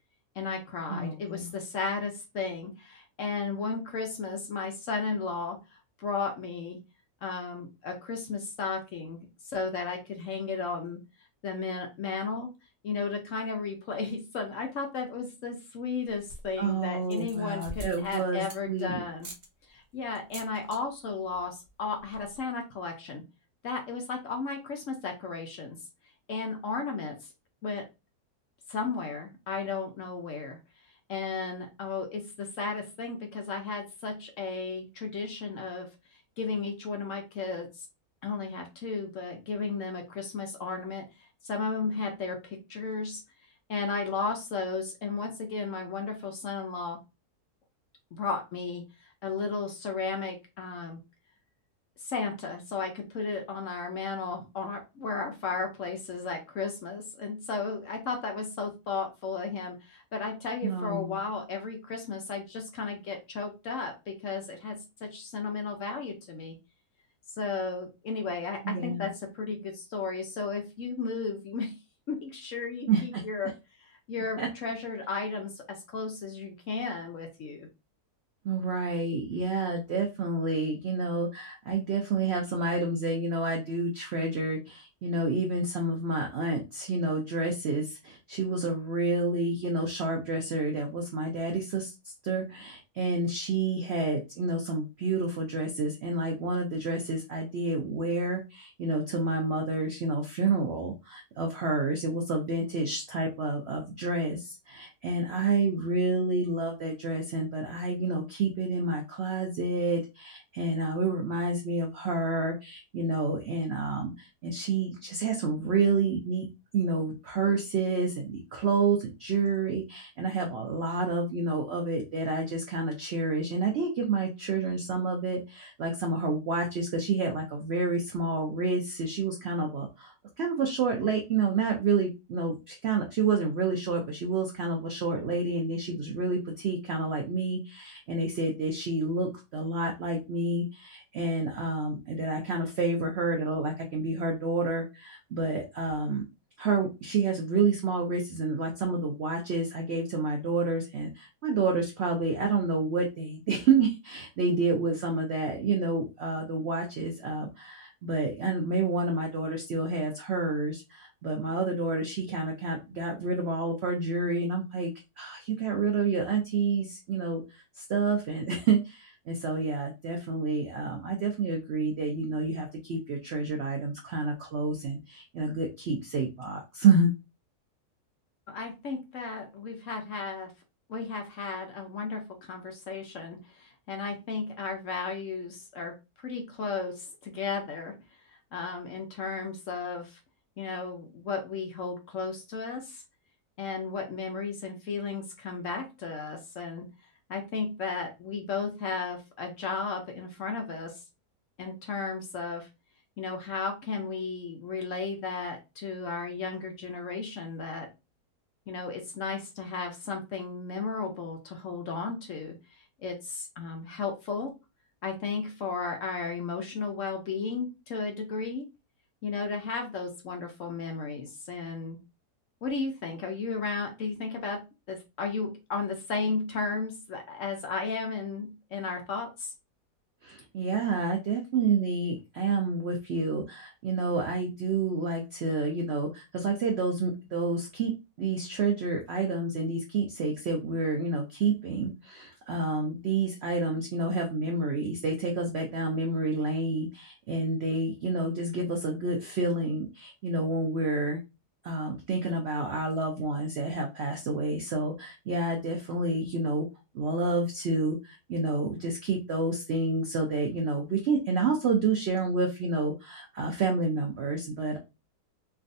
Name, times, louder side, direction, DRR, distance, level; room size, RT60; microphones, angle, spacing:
voice 1, 0.4-6.8 7.2-9.2 9.5-11.0 11.4-12.5 12.8-19.3 19.7-23.2 23.6-25.8 26.3-27.2 27.6-27.9 28.7-30.6 31.1-35.9 36.4-37.8 38.2-43.2 43.7-47.0 48.1-51.0 52.0-66.6 67.4-71.8 72.1-73.5 73.8-77.7 178.5-180.5 180.9-188.0 188.3-190.2 190.6-193.0 193.6-196.9 197.3-201.0 201.6-202.7 203.2-207.9 208.7-214.5 215.0-218.7 219.2-222.0 222.6-229.5, left 4 dB, 65° left, 3 dB, 0.8 m, -34 dB
voice 2, 0.9-1.5 16.6-19.0 60.6-61.2 68.6-69.1 72.9-73.2 74.4-74.5 78.4-116.5 116.7-146.2 146.6-164.9 165.2-177.1 230.2-237.9 238.2-251.2 251.6-256.7 256.9-264.8, right 3 dB, 90° right, 2 dB, 0.5 m, -29 dB
sound 1, 16.1-16.6 17.0-18.8 19.2-19.5 20.2-20.8 21.1-21.4 21.7-21.8 22.0-22.4, right 1 dB, 50° right, 1.0 m, -43 dB
3.4 x 2.4 x 2.5 m, 0.26 s
omnidirectional pair, 1.8 m